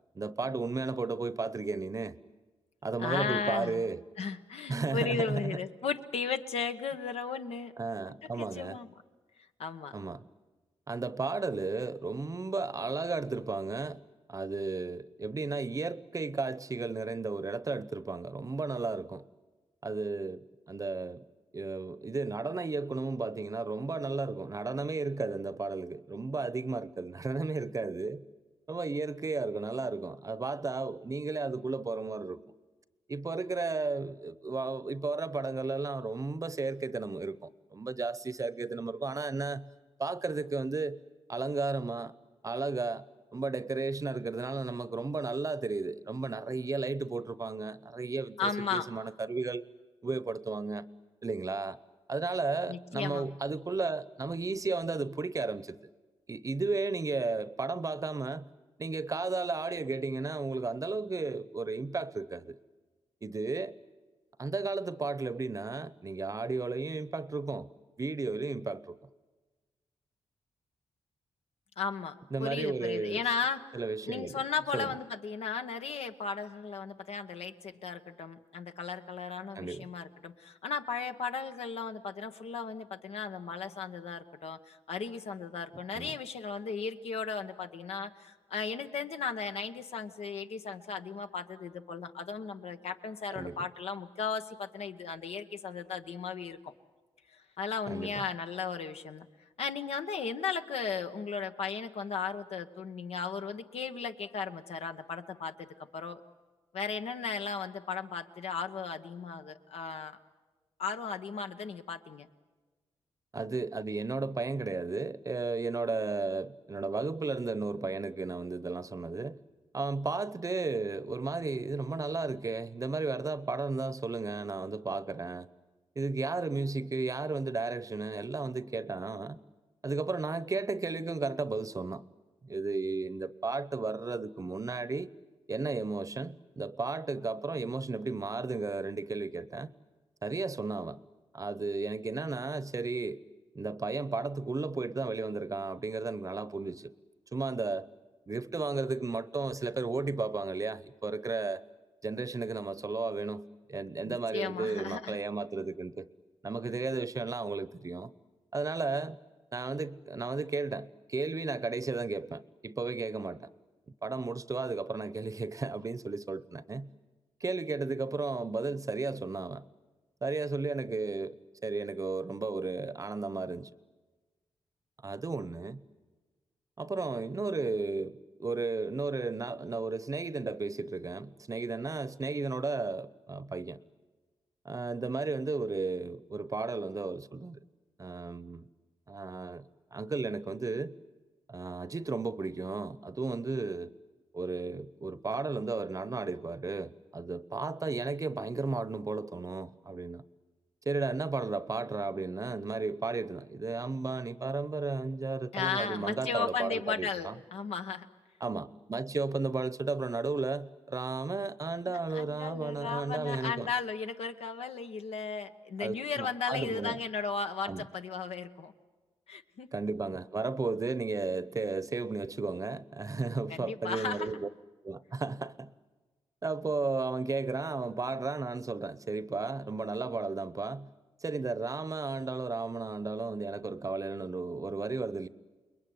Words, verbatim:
இந்த பாட்டு உண்மையான பாட்ட போய் பார்த்துருக்கியா நீனு? அத ஆ. முதல்ல போய் பாரு. புரியுது, புரியுது. பூட்டி வச்ச குதிர ஒண்ணு ஆ, ஆமாங்க. மாமா. ஆமா. ஆமா. அந்த பாடலு ரொம்ப அழகா எடுத்திருப்பாங்க. அது எப்படின்னா, இயற்கை காட்சிகள் நிறைந்த ஒரு இடத்துல எடுத்திருப்பாங்க. ரொம்ப நல்லா இருக்கும். அது அந்த ய இது நடன இயக்கணுமும் பார்த்தீங்கன்னா, ரொம்ப நல்லா இருக்கும். நடனமே இருக்காது அந்த பாடலுக்கு. ரொம்ப அதிகமா இருக்காது. நடனமே இருக்காது. ரொம்ப இயற்கையா இருக்கும். நல்லாருக்கும். அத பார்த்தா நீங்களே அதுக்குள்ள போற மாரி இருக்கும். இப்ப இருக்கிற வ இப்ப வர்ற படங்கள்லலாம் ரொம்ப செயற்கைத்தனம் இருக்கும். ரொம்ப ஜாஸ்தி செயற்கைத்தனம் இருக்கும். ஆனா என்ன, பார்க்கறதுக்கு வந்து அலங்காரமா, அழகா, ரொம்ப டெக்கரேஷனா இருக்கிறதுனால நமக்கு ரொம்ப நல்லா தெரியுது. ரொம்ப நெறைய லைட் போட்டிருப்பாங்க. நெறைய வித்தியாச ஆமா. வித்தியாசமான கருவிகள் உபயோகப்படுத்துவாங்க. இல்லைங்களா? அதனால நம்ம நிச்சயமா. அதுக்குள்ள நமக்கு ஈஸியா வந்து அது புடிக்க ஆரம்பிச்சுருது. இ இதுவே நீங்க படம் பார்க்காம, நீங்க காதால ஆடியோ கேட்டீங்கன்னா, உங்களுக்கு அந்த அளவுக்கு ஒரு இம்பாக்ட் இருக்காது. இது அந்த காலத்து பாட்டுல எப்படின்னா, நீங்க ஆடியோலயும் இம்பாக்ட் இருக்கும். வீடியோலயும் இம்பாக்ட் இருக்கும். ஆமா. இந்த மாரி புரியுது, ஒரு புரியுது. ஏன்னா, சில நீங்க விஷயங்கள். சொன்னா போல சொல்லுங்க. வந்து பார்த்தீங்கன்னா, நெறைய பாடல்கள்ல வந்து பார்த்தீங்கன்னா, அந்த லைட் செட்டா இருக்கட்டும், அந்த கலர் கலரான கண்டிப்பா. விஷயமா இருக்கட்டும். ஆனா பழைய பாடல்கள்லாம் வந்து பார்த்தீங்கன்னா, ஃபுல்லா வந்து பார்த்தீங்கன்னா, அந்த மலை சார்ந்ததா இருக்கட்டும், அருவி சார்ந்ததா இருக்கட்டும், நெறைய நிச்சயமா. விஷயங்கள் வந்து இயற்கையோட வந்து பார்த்தீங்கன்னா, அ எனக்கு தெரிஞ்சு நான் அந்த நைன்டீஸ் சாங்ஸ், எய்ட்டீஸ் சாங்ஸ் அதிகமா பார்த்தது இது போல தான். அதுவும் நம்ம கேப்டன் சாரோட கண்டிப்பா. பாட்டெல்லாம் முக்காவாசி பார்த்தீங்கன்னா, இது அந்த இயற்கை சார்ந்தது தான் அதிகமாவே இருக்கும். அதெல்லாம் உண்மையா கண்டிப்பா. நல்ல ஒரு விஷயம் தான். அ நீங்க வந்து எந்த அளவுக்கு உங்களோட பையனுக்கு வந்து ஆர்வத்த தூண்டுனீங்க? அவரு வந்து கேள்விலாம் கேட்க ஆரம்பிச்சாரா? அந்த படத்த பார்த்ததுக்கப்புறம்? வேற என்னென்னலாம் வந்து படம் பார்த்துட்டு ஆர்வம் அதிகமாக ஆ ஆர்வம் அதிகமானத நீங்க பார்த்தீங்க? அது அது என்னோட பையன் கிடையாது. அ என்னோட என்னோட வகுப்புல இருந்த இன்னொரு பையனுக்கு நான் வந்து இதெல்லாம் சொன்னது. அவன் பார்த்துட்டு ஒரு மாரி, "இது ரொம்ப நல்லா இருக்கே! இந்த மாரி வேற ஏதாவது படம் இருந்தா சொல்லுங்க. நான் வந்து பார்க்குறேன். இதுக்கு யாரு மியூசிக்கு? யாரு வந்து டைரக்ஷனு?" எல்லாம் வந்து கேட்டான் அவன். அதுக்கப்புறம் நான் கேட்ட கேள்விக்கும் கரெக்ட்டா பதில் சொன்னான். இது இந்த பாட்டு வர்றதுக்கு முன்னாடி என்ன எமோஷன்? இந்த பாட்டுக்கு அப்புறம் எமோஷன் எப்படி மாறுதுங்க ரெண்டு கேள்வி கேட்டேன். சரியா சொன்னான் அவன். அது எனக்கு என்னன்னா, சரி இந்த பையன் படத்துக்குள்ள போயிட்டு தான் வெளிய வந்திருக்கான் அப்படிங்கிறது எனக்கு நல்லா புரிஞ்சுச்சு. சும்மா அந்த கிஃப்ட் வாங்குறதுக்கு மட்டும் சில பேர் ஓட்டி பார்ப்பாங்க இல்லையா? இப்போ இருக்கிற ஜெனரேஷனுக்கு நம்ம சொல்லவா வேணும்? எந் எந்த மாரி நிச்சயமா. வந்து மக்கள ஏமாத்துறதுக்குன்ட்டு. நமக்கு தெரியாத விஷயம்லாம் அவங்களுக்கு தெரியும். அதனால நான் வந்து நான் வந்து கேட்டுட்டேன். கேள்வி நான் கடைசியா தான் கேட்பேன். இப்பவே கேட்க மாட்டேன். படம் முடிச்சுட்டு வா, அதுக்கப்புறம் நான் கேள்வி கேட்கிறேன் அப்படின்னு சொல்லி சொல்லிட்டேன் நானு. கேள்வி கேட்டதுக்கப்புறம் பதில் சரியா சொன்னான் அவன். சரியா சொல்லி எனக்கு சரி எனக்கு ரொம்ப ஒரு ஆனந்தமா இருந்துச்சு. அது ஒண்ணு. அப்புறம் இன்னொரு ஒரு இன்னொரு நான் நான் ஒரு சிநேகிதன்ட்ட பேசிட்டு இருக்கேன். சிநேகிதன்னா, சிநேகிதனோட அ பையன். அ இந்த மாரி வந்து ஒரு ஒரு பாடல் வந்து அவரு சொல்றாரு. அம் அ "அங்கிள் எனக்கு வந்து அ அஜித் ரொம்ப பிடிக்கும். அதுவும் வந்து ஒரு ஒரு பாடல் வந்து அவர் நடனம் ஆடியிருப்பாரு. அத பார்த்தா எனக்கே பயங்கரமா ஆடணும் போல தோணும்" அப்டின்னான். "சரிடா என்ன பாடல்றா பாடுறா" அப்டின்னேன். இந்த மாரி பாடிட்டு இருந்தான். "இது அம்பானி பரம்பரை அஞ்சாறு ஆ தலைமுறை" அப்டி மச்சி மங்காத்தாவோட ஓப்பன் தி பாடல் பாடிட்டு பாட்டில். இருந்தான். ஆமா. ஆமா. "மச்சி ஓப்பன் த பாட்டில்னு" சொல்லிட்டு அப்புறம் நடுவுல "ராம ஆண்டாலும் ஆண்டாளு ராவண ராவண ஆண்டாலும் எனக்கு" ஆண்டாலும் எனக்கு ஒரு கவலை இல்ல. இந்த அது நியூ இயர் நான் வந்தாலே பாட்டு பாடுவேன். இதுதாங்க என்னோட வா ஆமா. வாட்ஸ்அப் பதிவாவே இருக்கும். கண்டிப்பாங்க. வரப்போகுது. நீங்க தே சேவ் பண்ணி வச்சுக்கோங்க. ப கண்டிப்பா. பதிவு மறுபடியும் போட்டுக்கலாம். அப்போ அவன் கேட்குறான், அவன் பாடுறான். நான் சொல்றேன், "சரிப்பா, ரொம்ப நல்ல பாடல் தான்ப்பா. சரி இந்த ராம ஆண்டாலும், ராவண ஆண்டாலும் வந்து எனக்கு ஒரு கவலை இல்லன்னு ஒரு ஒரு வரி வருது இல்லையா?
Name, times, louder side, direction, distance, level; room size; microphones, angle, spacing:
voice 1, 0.1-2.2 2.8-4.0 4.7-5.6 7.8-8.8 9.9-10.2 10.9-14.0 14.3-19.2 19.8-21.2 21.5-28.2 28.7-32.4 33.1-39.7 40.0-41.0 41.3-42.1 42.4-43.0 43.3-49.7 50.0-50.9 51.2-51.8 52.1-55.8 56.3-58.5 58.8-62.6 63.2-63.8 64.4-67.7 68.0-69.0 72.3-73.2 73.7-74.4 74.7-74.9 79.5-79.9 85.9-86.2 93.3-93.6 97.9-98.2 113.3-119.4 119.7-125.5 126.0-129.4 129.8-132.0 132.4-135.1 135.5-139.7 140.2-141.0 141.3-143.2 143.5-146.9 147.3-147.9 148.3-151.6 152.0-156.1 156.4-158.1 158.5-159.2 159.5-163.5 164.0-166.9 167.4-169.6 170.2-171.4 171.6-173.7 175.0-175.8 176.8-183.8 184.6-187.6 188.0-188.7 189.1-189.7 189.9-190.9 191.5-193.9 194.3-200.2 200.9-207.3 208.4-213.7 215.8-217.0 217.6-217.8 219.7-224.5 224.8-225.7 226.4-230.9 231.2-235.3, right 3 dB, 30° right, 0.8 m, -34 dB
voice 2, 3.0-3.8 4.2-7.7 8.1-8.9 9.6-9.9 48.4-48.9 52.7-53.3 71.8-73.6 74.0-96.7 97.3-99.3 99.6-105.7 105.9-106.2 106.7-110.2 110.8-112.3 154.0-155.2 205.5-208.1 211.9-218.7 219.3-219.7 223.5-224.3, left 5 dB, 80° left, 1.3 m, -36 dB
29.0 x 21.5 x 9.5 m
cardioid pair, 90°, 10 cm